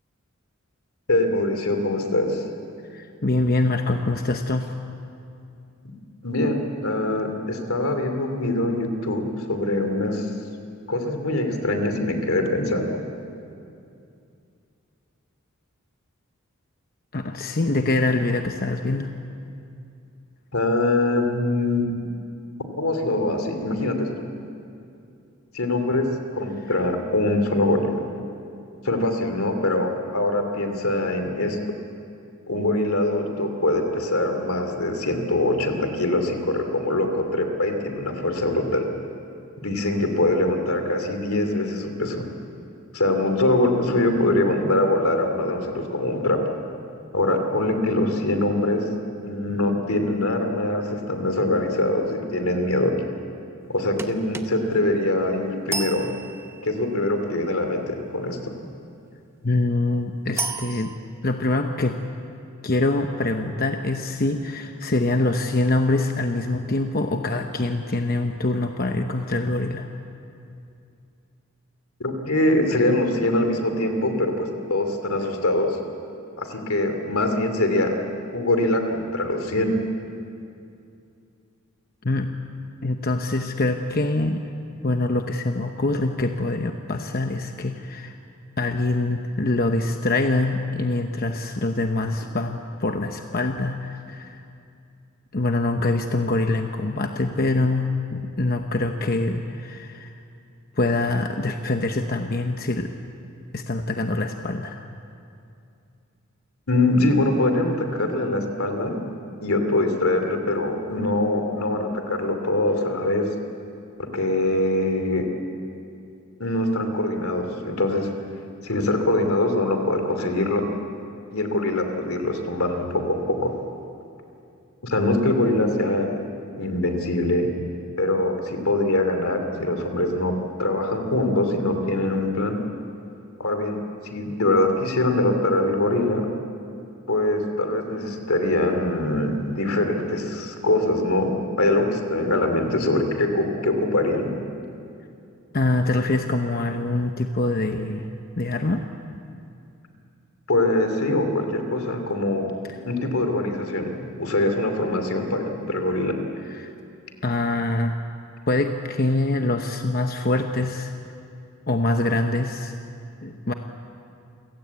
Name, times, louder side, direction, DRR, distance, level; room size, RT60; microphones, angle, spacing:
voice 1, 1.1-2.4 6.2-10.3 10.9-13.0 20.5-22.0 22.7-24.1 25.5-26.1 26.3-28.0 28.8-31.8 32.5-38.8 39.6-42.2 42.9-46.5 47.1-48.8 49.2-52.9 53.7-56.1 56.6-58.5 72.0-75.8 76.4-77.9 78.3-79.7 106.7-109.0 109.4-113.3 114.1-115.3 116.4-118.1 118.6-120.6 121.3-123.5 124.8-126.1 126.6-127.5 128.0-132.6 133.4-133.8 134.0-136.3 137.1-144.3 150.5-152.5 152.8-156.1, left 2 dB, 85° left, 5 dB, 2.9 m, -23 dB
voice 2, 2.9-4.7 17.1-19.1 59.4-60.9 61.2-62.0 62.6-69.9 82.0-82.3 82.8-84.4 84.8-88.2 88.6-94.4 95.3-100.2 100.8-102.9 103.5-104.8 145.5-148.1 148.4-148.8 156.4-156.7 157.2-158.0 158.5-160.9 161.7-162.7 163.2-163.5, left 2 dB, 45° left, 5 dB, 1.0 m, -24 dB
sound 1, 54.0-56.9 60.4-61.0, right 4 dB, 10° right, 0.8 m, -33 dB
28.5 x 17.0 x 8.3 m, 2.5 s
head